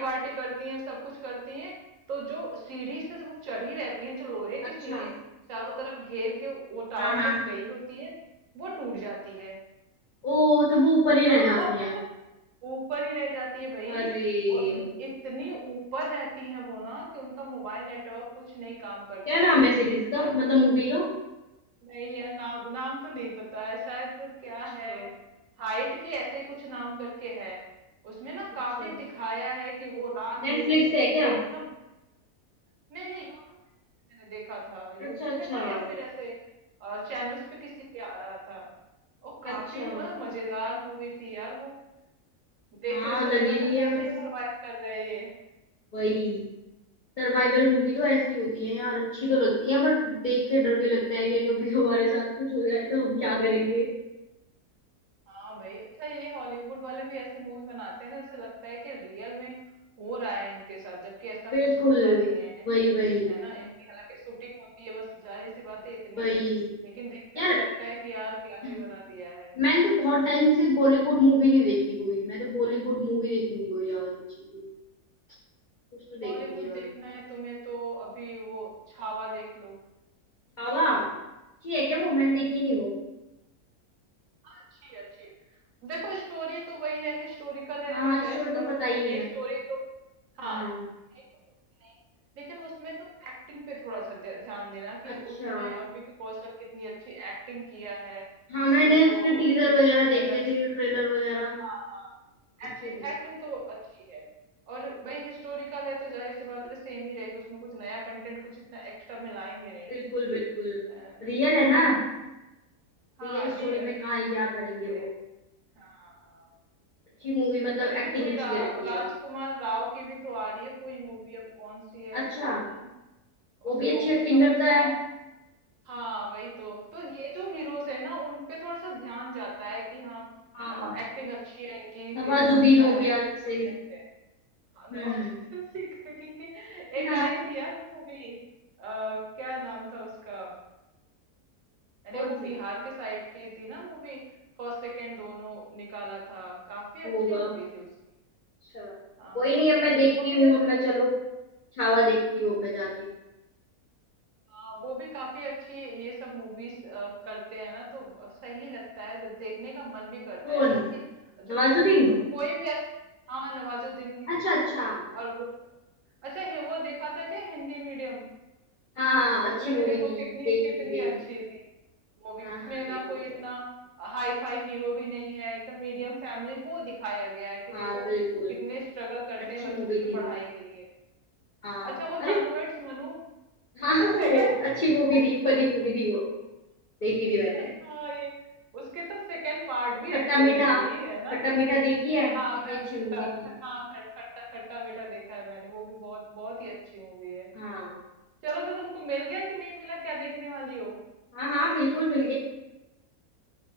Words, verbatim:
बाल्टी करती हैं, सब कुछ करती हैं, तो जो सीढ़ी से सब चढ़ी रहती है, जो लोहे की सीढ़ी चारों तरफ घेर के वो टावर तक गई होती है, वो टूट जाती है। ओ तो वो ऊपर ही रह जाती है, ऊपर ही रह जाती है भाई। इतनी ऊपर रहती है वो ना कि उनका मोबाइल नेटवर्क कुछ नहीं काम करता। क्या नाम है सीरीज का, मतलब मूवी का? नहीं यार नाम नाम तो नहीं पता है, शायद क्या है हाइट की ऐसे कुछ नाम करके है। उसमें ना काफी दिखाया है कि वो रात नेटफ्लिक्स है क्या? नहीं नहीं मैंने देखा था। अच्छा अच्छा फिर ऐसे चैनल्स पे किसी पे आ रहा था, और काफी मजेदार मूवी थी यार वो। हाँ सर्वाइव कर रहे हैं, वही सर्वाइवल मूवी तो ऐसी होती है यार, अच्छी तो लगती है बट देख के डर भी लगता है कि कभी हमारे साथ कुछ हो जाए तो हम क्या करेंगे। हाँ भाई अच्छा ये हॉलीवुड वाले भी ऐसे मूवी बनाते हैं ना, ऐसा लगता है कि रियल में हो रहा है इनके साथ, जबकि ऐसा बिल्कुल वही वही है ना। हालांकि शूटिंग होती है बस, जाहिर सी बात है वही, लेकिन यार लगता है कि यार क्या ही बना दिया है। मैंने तो बहुत टाइम से बॉलीवुड मूवी नहीं देखी कोई, मैं तो बॉलीवुड मूवी देखूंगी कोई यार अच्छी कुछ तो देखूंगी। देखना है तुम्हें तो अभी वो छावा देख लो। छावा अच्छी है क्या? वो मैंने देखी नहीं। वो अच्छी अच्छी देखो, स्टोरी तो वही है, हिस्टोरिकल है। हां स्टोरी तो पता ही है, स्टोरी तो हां लेकिन उसमें तो एक्टिंग पे थोड़ा सा ध्यान देना कि विकी कौशल कितनी अच्छी एक्टिंग किया है। हाँ मैंने उसमें टीजर वगैरह देखे थे, ट्रेलर वगैरह। एक्टिंग तो अच्छी है, और भाई हिस्टोरिकल है तो जाहिर सी बात है सेम ही रहेगा, उसमें कुछ नया कंटेंट कुछ इतना एक्स्ट्रा में लाएंगे नहीं। बिल्कुल बिल्कुल रियल है ना, रियल स्टोरी में कहां क्या करेंगे वो। अच्छी मूवी मतलब एक्टिंग अच्छी है। राजकुमार राव की भी तो आ रही है कोई मूवी, अब कौन सी है? अच्छा वो भी अच्छी एक्टिंग करता है। हाँ वही तो तो ये जो हीरोज है ना उन पे थोड़ा सा ध्यान जाता है कि हाँ हाँ एक्टिंग अच्छी है इनकी। नवाजुद्दीन हो गया से एक आई थी यार मूवी, क्या नाम था उसका, अरे वो बिहार के साइड की थी ना मूवी, फर्स्ट सेकंड दोनों निकाला था, काफी अच्छी मूवी थी उसकी। अच्छा कोई नहीं अब मैं देखती हूँ, मैं चलो छावा देखती हूँ मैं जाके। वो भी काफी अच्छी ये सब मूवीज करते हैं ना, तो सही लगता है, देखने का मन भी करता है। नवाजुद्दीन कोई भी हाँ नवाजुद्दीन। अच्छा अच्छा और अच्छा ये वो देखा था क्या हिंदी मीडियम? हाँ अच्छी मूवी कितनी अच्छी थी मूवी, उसमें ना कोई इतना हाई फाई हीरो भी नहीं है, एकदम मीडियम फैमिली को दिखाया गया है कि कितने स्ट्रगल करते हैं बच्चों की पढ़ाई के लिए। अच्छा वो डॉक्यूमेंट्स मनु हाँ अच्छी मूवी थी, परी मूवी थी वो, देखी थी मैंने। हाँ ये उसके तो सेकंड पार्ट भी खट्टा मीठा खट्टा मीठा देखी है। हाँ अच्छी मूवी हाँ खट्टा खट्टा मीठा देखा है मैंने, वो भी बहुत बहुत ही अच्छी मूवी है। हाँ चलो तो तुमको मिल गया कि नहीं मिला, क्या देखने वाली हो? हाँ हाँ बिल्कुल मिल गई।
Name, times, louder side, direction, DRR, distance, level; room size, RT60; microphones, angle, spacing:
voice 1, 0.0-1.7 2.1-5.1 5.5-8.1 8.5-9.6 11.3-12.0 12.6-14.1 14.5-19.8 21.8-25.0 25.6-27.6 28.0-30.8 31.2-31.6 32.9-33.4 34.1-36.4 36.8-38.7 39.2-41.8 42.8-45.3 55.3-59.6 60.0-61.5 61.8-62.6 63.3-66.4 66.8-69.6 76.2-79.8 82.2-82.5 84.4-85.3 85.8-89.8 90.4-90.7 91.1-91.2 91.8-91.9 92.4-98.2 98.7-100.4 101.5-102.2 102.6-104.2 104.7-109.9 110.9-111.3 111.8-112.0 113.2-114.2 114.8-115.1 115.8-116.5 117.8-122.9 123.6-125.0 125.9-130.3 130.7-133.1 133.6-134.1 134.8-138.4 138.8-140.5 142.0-144.2 144.6-147.9 149.2-149.6 150.1-150.5 154.5-160.8 161.4-161.6 162.1-162.8 163.3-164.2 164.6-164.7 165.1-165.5 166.2-168.2 169.4-171.6 172.2-173.7 174.0-178.0 178.5-179.9 180.1-180.9 181.8-183.2 184.0-184.6 187.5-188.3 188.7-191.4 192.3-197.5 198.4-201.0, right 2 dB, 70° right, -2 dB, 1.0 m, -36 dB
voice 2, 7.0-7.4 10.2-11.9 13.9-14.9 19.3-21.1 24.9-25.1 28.8-28.9 30.4-31.4 35.0-35.8 39.4-40.1 42.9-44.2 45.9-46.4 47.2-53.9 61.5-62.3 62.7-63.3 66.2-66.7 67.4-67.6 68.6-68.8 69.6-74.2 74.5-74.6 76.1-76.9 80.6-81.1 81.6-82.9 87.9-89.3 90.4-90.8 95.0-95.7 98.5-101.6 102.8-103.1 109.9-110.8 111.2-112.0 113.2-115.1 117.2-119.0 122.1-122.6 123.6-124.9 130.5-130.9 132.1-133.7 134.9-135.3 137.0-137.3 142.1-142.3 147.0-147.5 148.7-148.9 149.3-151.1 151.8-153.1 160.4-160.9 161.5-162.1 164.3-165.0 169.0-171.1 172.4-173.0 177.7-178.5 179.6-180.3 181.6-182.4 183.8-186.2 187.0-187.7 190.1-190.8 191.4-192.3 192.7-193.2 197.5-198.0 201.3-202.3, equal, 70° left, -7 dB, 0.4 m, -25 dB
2.5 x 2.5 x 2.2 m, 0.96 s
omnidirectional pair, 1.5 m